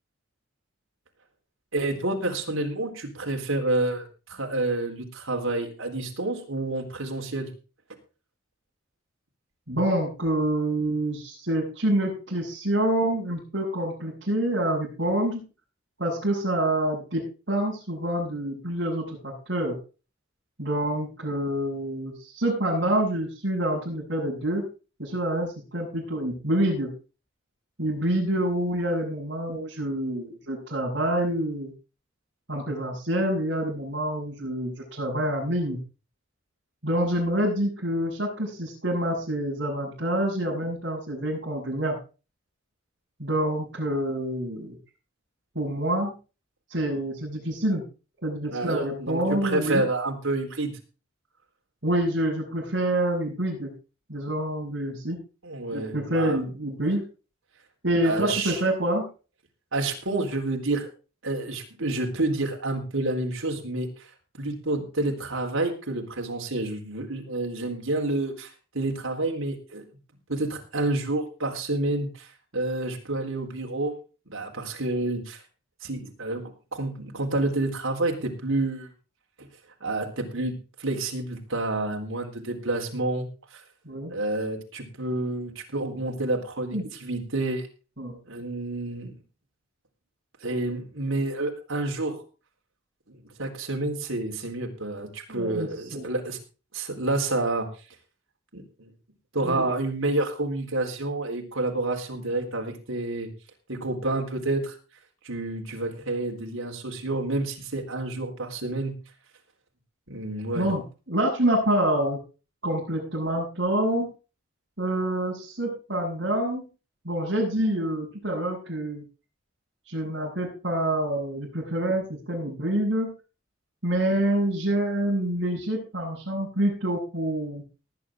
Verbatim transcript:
Et toi, personnellement, tu préfères euh, tra- euh, le travail à distance ou en présentiel? Donc, euh, c'est une question un peu compliquée à répondre parce que ça dépend souvent de plusieurs autres facteurs. Donc, euh, cependant, je suis en train de faire les deux. Je suis dans un système plutôt hybride. Hybride où il y a des moments où je, je travaille en présentiel et il y a des moments où je, je travaille en ligne. Donc, j'aimerais dire que chaque système a ses avantages et en même temps ses inconvénients. Donc, euh, pour moi, c'est, c'est difficile. C'est difficile à Euh, donc, tu répondre, oui. préfères un peu hybride? Oui, je, je préfère hybride. Disons, aussi. Je Ouais, préfère bah, hybride. Et bah, toi, tu je, préfères quoi? ah, je pense, je veux dire, euh, je, je peux dire un peu la même chose, mais plutôt télétravail que le présentiel. Je veux- euh, j'aime bien le télétravail, mais euh, peut-être un jour par semaine, euh, je peux aller au bureau, bah, parce que si, euh, quand, quand tu as le télétravail, tu es plus, ah, t'es plus flexible, tu as moins de déplacements. Oui. Euh, tu peux, tu peux augmenter la productivité. Hmm. euh, et- mais euh, un jour, chaque semaine, c'est, c'est mieux. Bah, tu peux, Oui, euh, c'est- là, ça, là, ça, tu auras une meilleure communication et collaboration directe avec tes, tes copains, peut-être. Tu, tu vas créer des liens sociaux, même si c'est un jour par semaine. Hmm, ouais. Non, là, tu n'as pas complètement tort. Euh, cependant, bon, j'ai dit euh, tout à l'heure que je n'avais pas, euh, je préférais un système hybride, mais j'ai un léger penchant plutôt pour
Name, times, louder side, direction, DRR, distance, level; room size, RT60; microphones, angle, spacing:
voice 1, 1.7-7.5 48.5-50.7 55.4-56.4 58.0-58.6 59.7-60.9 61.2-63.9 64.4-69.8 70.3-73.9 74.3-75.4 75.8-78.9 79.4-79.5 79.8-83.3 84.1-87.6 88.3-89.1 90.4-92.2 93.1-96.4 96.7-97.7 98.5-98.9 99.3-103.3 103.7-104.8 105.2-108.9 110.1-110.7, right 2 dB, 85° right, 3 dB, 3.7 m, -29 dB
voice 2, 9.7-15.4 16.0-19.8 20.6-24.6 25.0-26.9 27.8-31.7 32.5-35.8 36.8-42.0 43.2-44.8 45.5-46.1 46.7-47.8 48.2-49.8 51.8-53.7 54.1-55.2 55.7-57.0 57.8-59.1 83.8-84.1 86.7-86.9 88.0-88.2 95.3-96.1 99.4-99.7 110.5-112.2 112.6-114.1 114.8-116.7 117.0-119.0 119.9-123.1 123.8-127.6, right 1 dB, 60° right, -7 dB, 7.3 m, -27 dB
19.0 x 9.8 x 3.6 m, 0.34 s
head